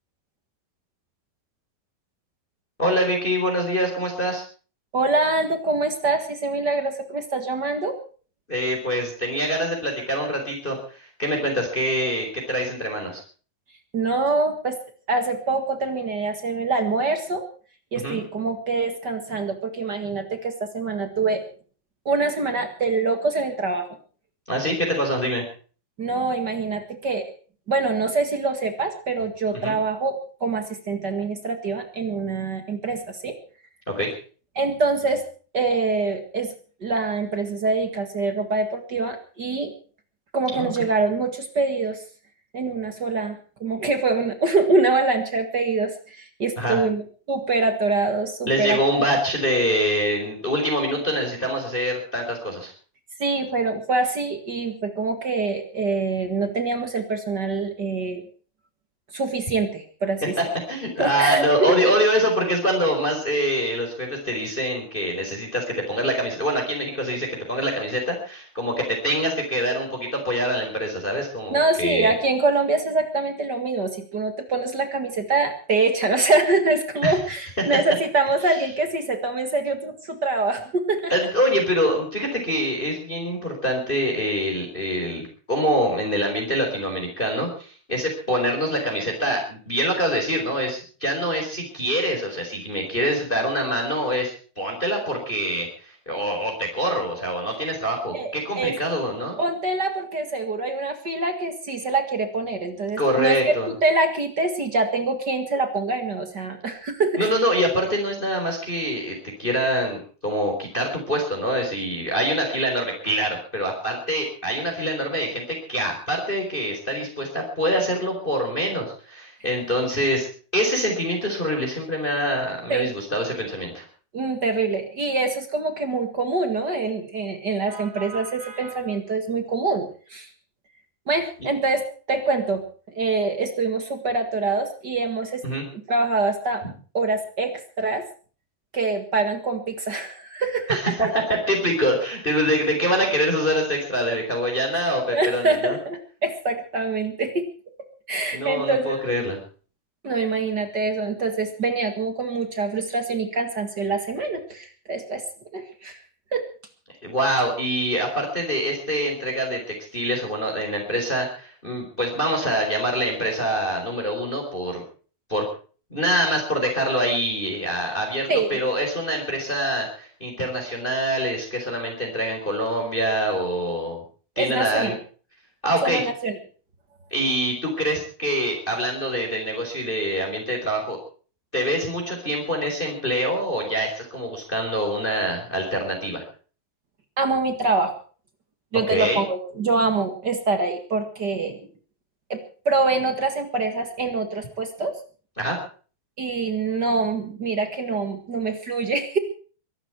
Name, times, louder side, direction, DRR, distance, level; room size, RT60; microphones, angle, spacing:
voice 1, 2.8-4.4 8.5-13.2 18.0-18.2 24.5-25.4 29.6-29.8 33.9-34.1 40.5-40.7 46.6-46.8 48.5-52.7 60.7-72.1 77.0-77.2 78.5-78.6 81.1-99.4 103.0-103.7 107.2-120.3 120.5-123.8 135.4-135.6 140.7-145.8 148.3-149.4 157.0-159.6 159.9-164.8 165.3-165.5 165.9-174.0 174.4-175.0 175.6-176.0 177.1-181.0 181.5-186.2 188.9-189.2 195.4-195.6, equal, 15° left, 1 dB, 4.4 m, -25 dB
voice 2, 4.9-8.0 13.9-14.8 15.1-17.5 17.9-21.4 22.1-23.9 26.0-27.3 27.7-33.4 34.6-35.2 35.5-36.5 36.8-39.7 40.3-42.0 42.5-47.0 47.3-48.8 53.2-58.2 59.1-60.4 61.0-61.9 71.5-81.1 98.1-98.8 99.4-103.5 103.8-107.3 122.7-122.9 124.1-130.3 131.1-132.6 133.0-135.4 135.9-136.6 136.9-138.0 138.7-140.9 145.1-147.5 148.1-149.0 150.0-155.2 155.5-156.0 156.3-156.4 168.3-168.5 174.4-175.0 175.8-176.4 187.2-187.9 188.7-191.6 192.3-192.4 192.7-194.9 196.2-199.2, right 3 dB, 40° right, 7 dB, 1.9 m, -24 dB
23.5 x 12.5 x 4.6 m, 0.40 s
omnidirectional pair, 4.0 m